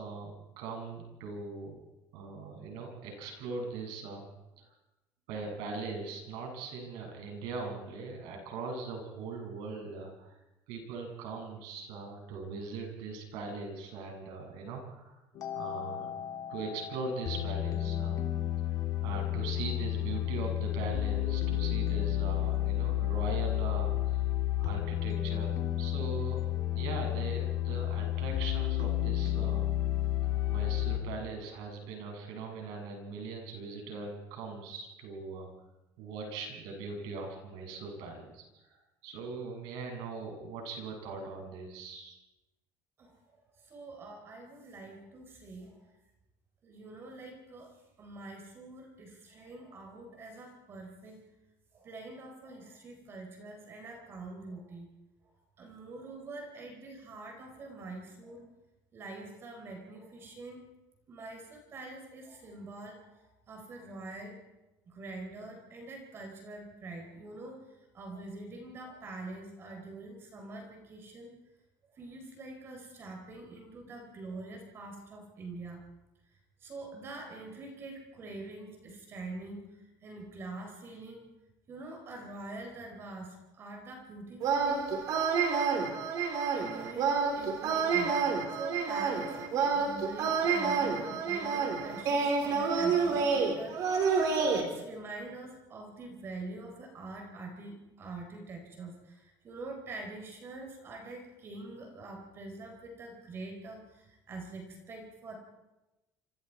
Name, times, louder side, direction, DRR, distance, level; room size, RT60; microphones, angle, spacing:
voice 1, 0.0-1.8 2.1-4.3 4.6-4.7 5.3-10.3 10.7-15.2 15.5-16.1 16.5-18.2 19.0-24.3 24.6-26.4 26.7-29.7 30.5-35.5 36.0-38.8 39.0-42.2, right 4 dB, 90° right, 2 dB, 7.6 m, -40 dB
sound 1, 15.4-31.0, left 13 dB, 45° left, 3.0 m, -31 dB
voice 2, 43.6-45.8 46.6-47.7 48.0-51.2 51.7-54.9 55.6-58.5 58.9-60.6 61.1-63.2 63.5-64.4 64.9-67.7 67.9-71.4 71.9-75.8 76.6-81.3 81.7-85.0 86.5-88.2 88.6-93.8 94.1-105.4, right 2 dB, 30° right, 3 dB, 4.3 m, -45 dB
sound 2, 84.4-94.6, right 5 dB, 50° right, 4.2 m, -29 dB
28.0 x 26.5 x 4.8 m, 1.0 s
cardioid pair, 180°, 8 cm